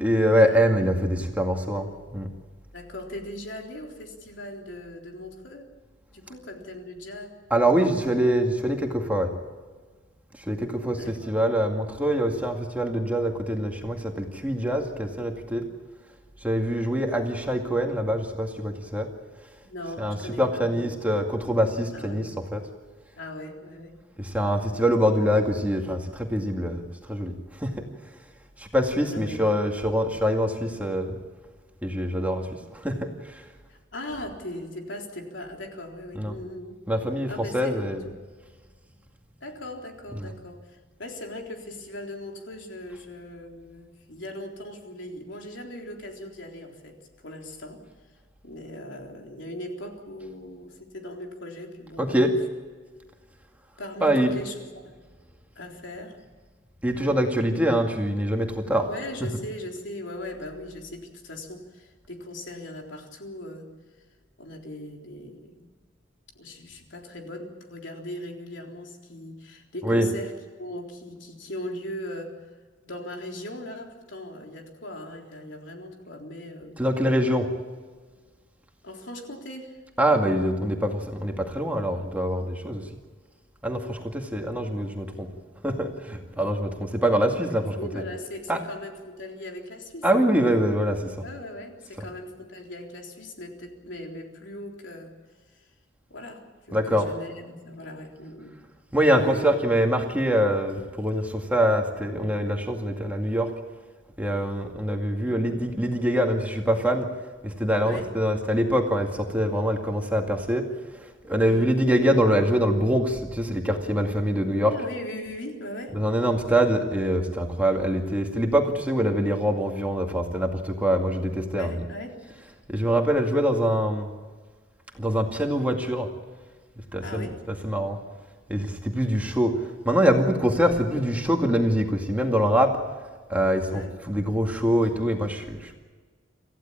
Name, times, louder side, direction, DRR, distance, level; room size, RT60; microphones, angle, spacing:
voice 1, 0.0-2.3 7.5-9.3 10.4-15.7 16.4-19.1 20.0-22.6 24.2-27.9 28.6-31.2 31.8-33.5 36.1-36.4 36.9-38.1 40.1-40.3 52.0-52.3 54.0-54.4 56.8-58.9 59.2-59.3 69.8-70.1 76.8-77.5 80.0-82.9 83.6-85.3 85.6-88.0 88.5-88.7 90.0-91.3 96.7-97.1 98.9-103.5 104.2-107.1 107.4-114.8 115.9-121.8 122.4-124.1 124.9-126.1 126.9-128.0 128.5-132.8 133.3-135.7, equal, 10° right, 2 dB, 2.2 m, -24 dB
voice 2, 2.7-5.7 6.1-7.3 7.8-8.2 10.8-11.3 19.6-21.0 21.9-22.3 23.1-24.0 29.1-29.4 33.7-36.8 37.3-38.0 39.4-47.8 48.4-52.3 53.8-55.0 55.6-56.2 56.9-57.2 58.9-63.7 64.4-65.7 66.4-72.4 72.8-76.8 78.8-79.8 87.8-90.2 91.2-95.1 95.5-95.7 96.1-98.6 99.0-99.6 105.2-105.4 107.8-108.1 111.4-111.7 114.6-116.0 121.5-122.2 127.0-127.4 133.7-133.9, left 1 dB, 70° left, 2 dB, 3.8 m, -39 dB
27.0 x 15.5 x 8.9 m, 1.4 s
head